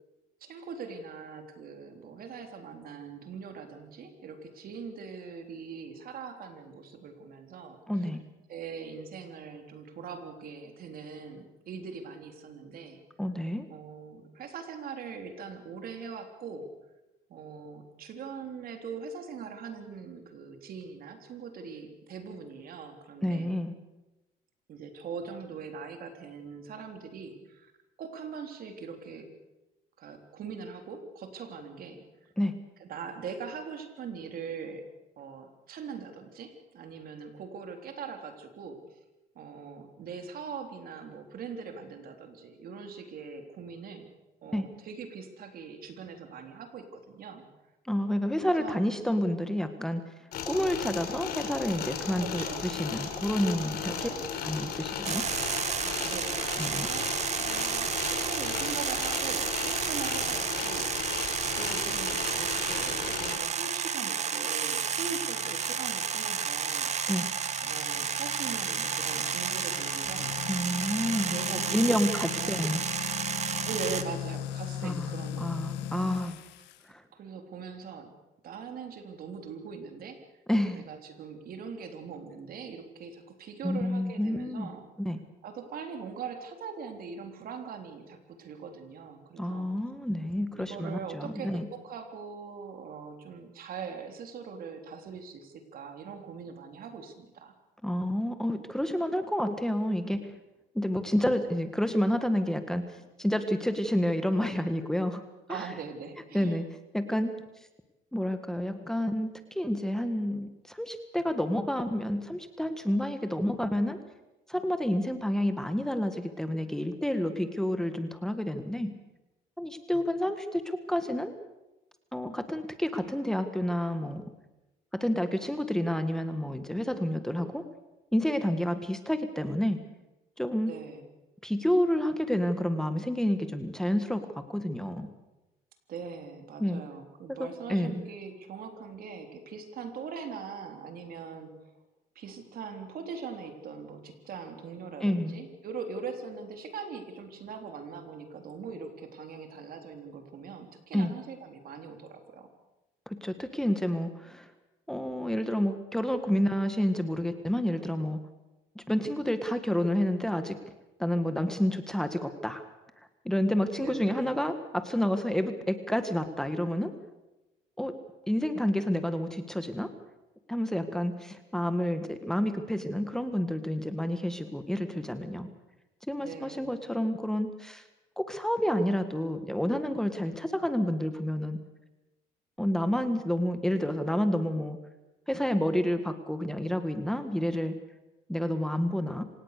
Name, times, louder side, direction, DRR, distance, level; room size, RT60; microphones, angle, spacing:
voice 1, 0.4-8.1 8.5-13.0 13.7-16.7 17.3-23.5 24.7-27.7 28.0-29.3 30.0-32.3 32.8-34.8 35.2-39.0 39.4-44.1 44.4-47.5 48.4-48.8 52.1-52.7 53.9-54.3 56.0-57.1 57.4-61.1 61.5-66.9 67.6-70.3 71.2-72.0 72.4-72.7 73.7-75.6 77.1-78.1 78.4-80.2 80.8-84.9 85.4-89.7 90.5-97.5 105.5-106.6 130.7-131.0 135.9-141.7 142.2-152.5 163.8-164.4 176.2-176.7, right 5 dB, 60° right, 6 dB, 3.7 m, -41 dB
voice 2, 7.9-8.2 13.2-13.7 23.2-23.7 32.4-32.5 44.5-44.7 47.9-50.0 50.5-54.1 54.4-55.2 56.6-56.9 67.1-67.3 70.5-71.4 71.7-72.8 74.8-76.4 76.9-77.0 80.5-80.8 83.6-84.7 85.0-85.2 89.4-91.7 97.8-100.3 100.8-102.8 103.2-105.2 105.5-105.6 106.3-106.6 106.9-107.3 108.1-114.0 114.5-118.9 119.6-121.3 122.1-124.2 124.9-127.6 128.1-129.8 130.4-130.7 131.4-135.1 136.6-136.8 137.4-138.0 145.0-145.4 150.9-151.1 153.1-154.5 154.9-158.2 158.8-160.6 161.0-162.6 163.3-166.9 167.8-167.9 168.3-169.9 170.5-175.5 176.1-177.8 178.2-181.6 182.6-184.8 185.3-187.7 188.3-189.2, equal, 5° left, 8 dB, 1.8 m, -29 dB
sound 1, 50.3-63.4, left 7 dB, 65° left, 4.2 m, -35 dB
sound 2, 55.0-74.0, right 7 dB, 40° right, 1.6 m, -31 dB
sound 3, 57.8-76.8, left 9 dB, 90° left, 1.6 m, -41 dB
27.0 x 18.0 x 6.8 m, 1.0 s
cardioid pair, 110°, 17 cm